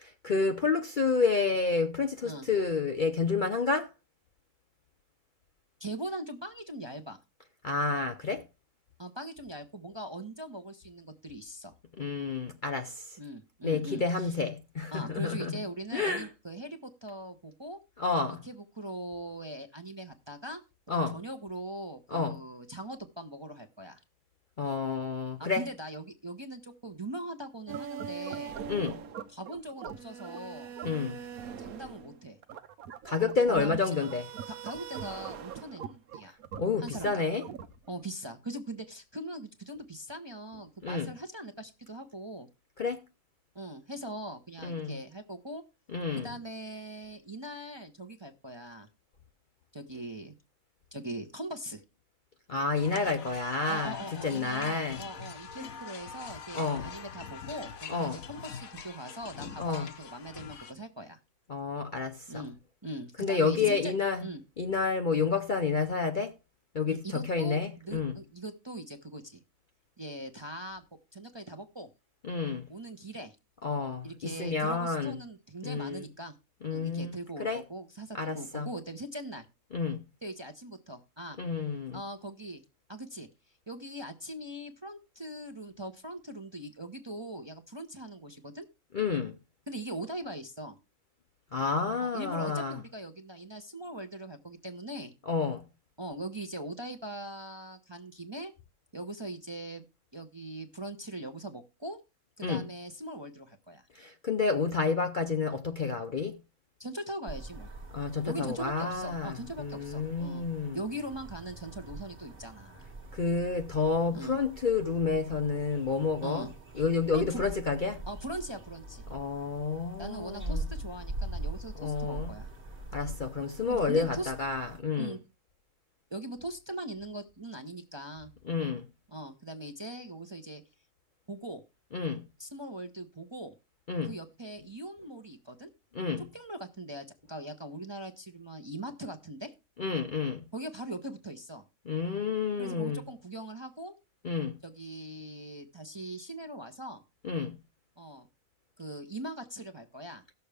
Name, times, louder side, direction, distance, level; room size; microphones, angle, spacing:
voice 1, 0.2-3.9 7.6-8.4 12.0-13.2 13.6-15.5 15.9-16.3 18.0-18.4 20.9-21.2 22.1-22.4 24.6-25.7 28.7-29.0 30.8-31.2 33.0-34.3 36.6-37.4 40.8-41.1 42.8-43.0 44.6-45.0 45.9-46.3 52.5-54.0 54.2-55.0 56.5-56.8 57.9-58.2 59.6-59.9 61.5-62.5 63.2-64.3 64.6-66.3 66.7-68.2 72.2-72.6 73.6-75.2 75.6-76.0 76.6-77.6 78.1-78.7 79.7-80.0 81.4-82.0 88.9-89.3 91.5-92.8 95.3-95.6 102.4-102.7 103.9-106.4 107.9-110.8 113.1-116.5 116.8-118.0 119.1-120.6 121.8-122.3 122.9-125.2 128.5-128.9 131.9-132.2 133.9-134.1 135.9-136.3 139.8-140.4 141.9-143.0 144.2-144.6 147.2-147.6, left 4 dB, 45° left, 0.7 m, -30 dB
voice 2, 5.8-7.2 9.0-11.7 13.2-14.4 14.9-17.8 18.4-20.6 20.9-24.0 25.4-28.5 29.3-30.7 31.6-32.4 33.5-34.0 34.5-36.4 36.8-37.2 37.9-42.5 43.5-45.6 46.2-48.9 49.7-50.4 50.9-51.8 53.7-61.2 62.3-63.9 64.2-64.4 66.9-69.4 70.0-70.8 71.1-71.9 72.7-73.4 74.0-76.3 76.7-79.5 80.2-81.4 81.9-82.6 82.9-83.3 83.7-88.7 89.7-90.8 92.0-95.1 96.0-98.5 98.9-99.8 100.1-102.0 102.4-103.9 106.8-107.7 108.2-110.5 110.7-112.9 114.1-114.4 116.2-116.5 117.1-117.4 118.1-119.0 120.0-122.5 123.7-124.3 125.0-125.2 126.1-128.3 129.1-130.6 131.3-131.6 132.4-133.5 134.0-135.7 136.3-139.5 140.5-141.6 142.6-143.9 144.6-147.0 148.0-148.3 148.8-150.2, right 1 dB, 25° right, 0.7 m, -41 dB
sound 1, 27.7-38.1, right 7 dB, 85° right, 1.3 m, -41 dB
sound 2, 52.8-60.7, left 6 dB, 75° left, 1.4 m, -44 dB
sound 3, 107.3-124.8, right 2 dB, 40° right, 1.6 m, -43 dB
17.0 x 6.9 x 3.4 m
omnidirectional pair, 1.5 m